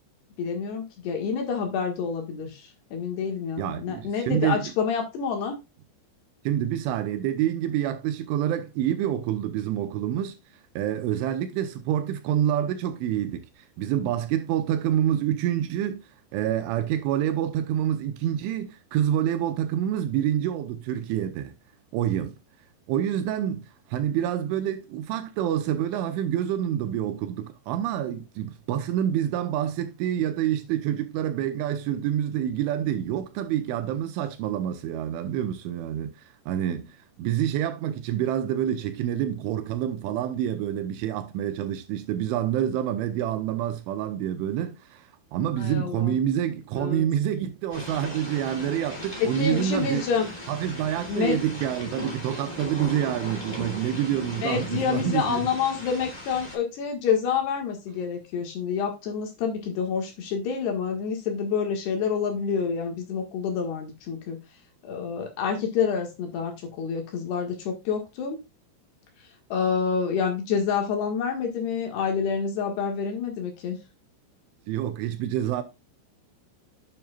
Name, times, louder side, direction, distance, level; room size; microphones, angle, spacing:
voice 1, 0.4-5.6 45.6-46.1 46.8-47.0 49.2-50.3 51.1-51.4 54.4-64.4 64.8-68.4 69.5-73.8, left 6 dB, 65° left, 3.3 m, -28 dB
voice 2, 3.6-4.7 6.4-10.4 10.8-13.5 13.8-16.0 16.3-21.5 21.9-22.4 22.9-36.1 36.5-50.0 50.5-55.5 74.7-75.6, right 10 dB, 85° right, 3.0 m, -27 dB
sound 1, 47.7-56.6, left 1 dB, 15° left, 1.6 m, -38 dB
9.5 x 7.5 x 2.4 m
omnidirectional pair, 5.9 m